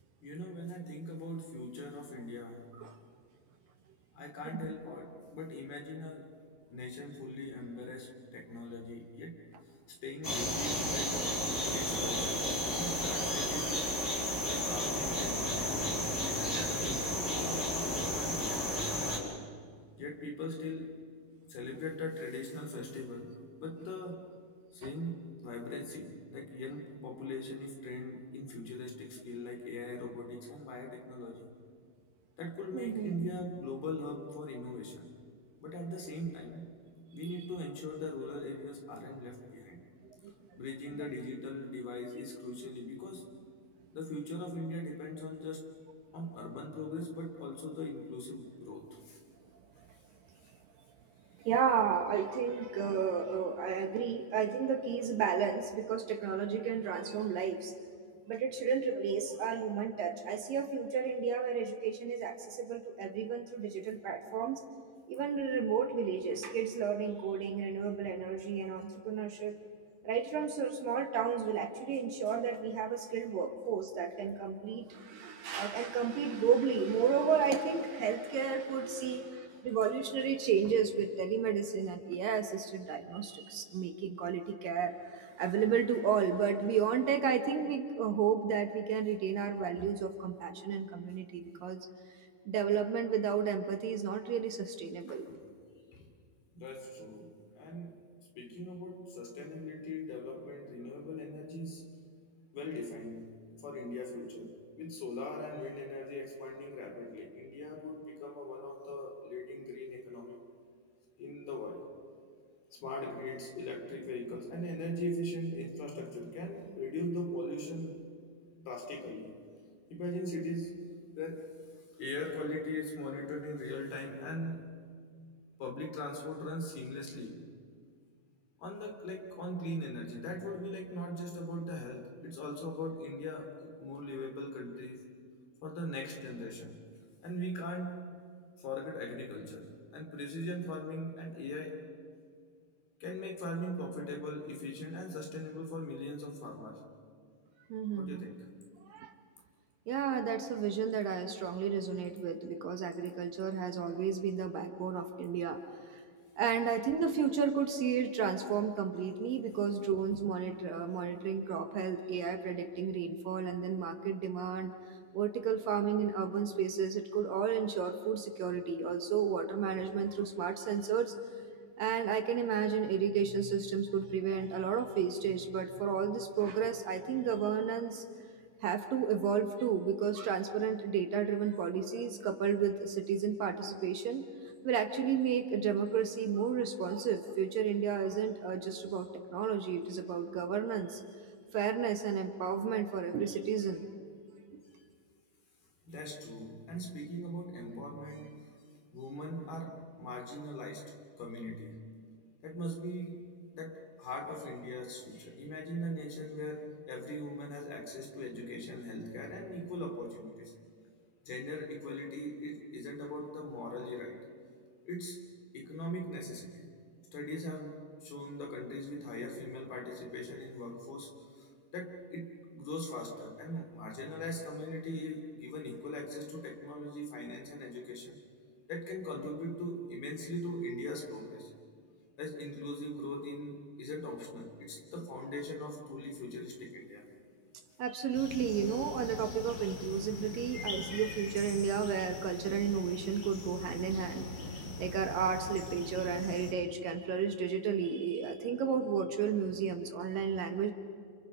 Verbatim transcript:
You know, when I think about future of India, I can't help but, but imagine a nation fully embraced technology, yet staying deeply rooted in its culture. That vision is like architect imagining adapting to modern challenges. Yet people still celebrate the traditional festival with the same vibrancy. Like young population is trained in futuristic skill like A I, robotics, and biotechnology that could make India a global hub for innovation. But at the same time, we need to ensure the rural areas aren't left behind. Bridging the digital divide is crucially because the future of India depends on just on urban progress but also the inclusive growth. Yeah, I think uh, uh, I agree. I think the key is balance because technology can transform lives, but it shouldn't replace our human touch. I see a future India where education is accessible to everyone through digital platforms, even in remote villages. Kids learning coding, renewable energy, and entrepreneurship right from so small towns will actually ensure that we have a skilled workforce that can complete uh, and compete globally. Moreover, I think healthcare could see revolutionary changes with telemedicine and A I assisted diagnostics, making quality care available to all. But beyond tech, I think we uh, hope that we can retain our values of compassion and community because development without empathy is not really sustainable. That's true. And speaking about sustainability, development, renewable energy is well defined for India future. With solar and wind energy expanding rapidly, India would become a, one of the leading green economy in the world. Smart grids, electric vehicles, and energy efficient infrastructure can reduce the pollution drastically. Imagine cities where air quality is monitored in real time and public transport runs seamlessly on the like on clean energy. That would be like not just about the health, it's also about India more livable country for the next generation. And we can't forget agriculture and precision farming and AI can make farming profitable, efficient, and sustainable for millions of farmers. What do you think? Yeah, that's a vision that I strongly resonate with because agriculture has always been the backbone of India. And I think the future could see it transformed completely because drones monitor, uh, monitoring crop health, A I predicting rainfall, and then market demand, vertical farming in urban spaces, it could all ensure food security. Also, water management through smart sensors and I can imagine irrigation systems could prevent a lot of wastage. But for all this progress, I think governance have to evolve too because transparent data driven policies coupled with citizen participation will actually make democracy more responsive. Future India isn't uh, just about technology, it is about governance, fairness, and empowerment for every citizen. That's true. And speaking about empowerment, women are marginalized community. That must be that heart of India's future. Imagine a nation where every woman has access to education, healthcare, and equal opportunities. Gender equality is, isn't about the morally right. It's economic necessity. Studies have shown the countries with higher female participation in workforce that it grows faster and marginalized community if given equal access to technology, finance and education that can contribute to immensely to India's progress. As inclusive growth in isn't optional. It's the foundation of truly futuristic India. Absolutely. You know, on the topic of inclusivity, I see a future India where culture and innovation could go hand in hand. Like our arts, literature, and heritage can flourish digitally. Uh, Think about virtual museums, online language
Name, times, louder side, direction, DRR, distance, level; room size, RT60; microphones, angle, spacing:
voice 1, 0.2-2.6 4.2-6.3 6.7-9.4 10.0-11.2 11.6-13.9 14.4-18.8 20.0-21.0 21.4-24.3 24.7-31.5 32.4-35.1 35.6-36.7 37.1-39.8 40.6-43.3 43.9-45.7 46.1-49.2 95.1-95.4 95.9-96.1 96.5-98.0 98.4-102.0 102.5-103.3 103.6-104.5 104.8-110.4 111.2-111.8 112.7-118.1 118.6-119.3 119.9-120.9 121.1-121.5 122.0-124.6 125.6-127.4 128.6-135.0 135.6-136.8 137.2-138.0 138.6-141.8 143.0-146.8 147.9-148.5 195.9-198.5 198.9-200.8 201.2-201.8 202.4-210.5 211.3-214.2 214.9-215.2 215.5-216.6 217.1-228.2 228.7-231.5 232.2-237.1, left 1 dB, 70° left, 3 dB, 4.8 m, -41 dB
sound 1, 10.2-19.2, left 1 dB, 15° left, 5.5 m, -33 dB
voice 2, 32.7-33.3 37.2-37.3 51.4-57.7 58.3-64.6 65.1-69.6 70.0-91.9 92.5-95.3 147.7-148.3 148.9-149.1 149.9-155.6 155.9-156.0 156.4-164.7 165.1-171.1 171.8-178.0 178.6-184.2 184.6-191.0 191.5-193.9 237.8-244.3 244.8-250.7, right 7 dB, 70° right, 6 dB, 2.6 m, -32 dB
sound 2, 238.1-246.5, left 2 dB, 40° left, 2.0 m, -42 dB
29.5 x 28.5 x 5.5 m, 2.1 s
omnidirectional pair, 4.7 m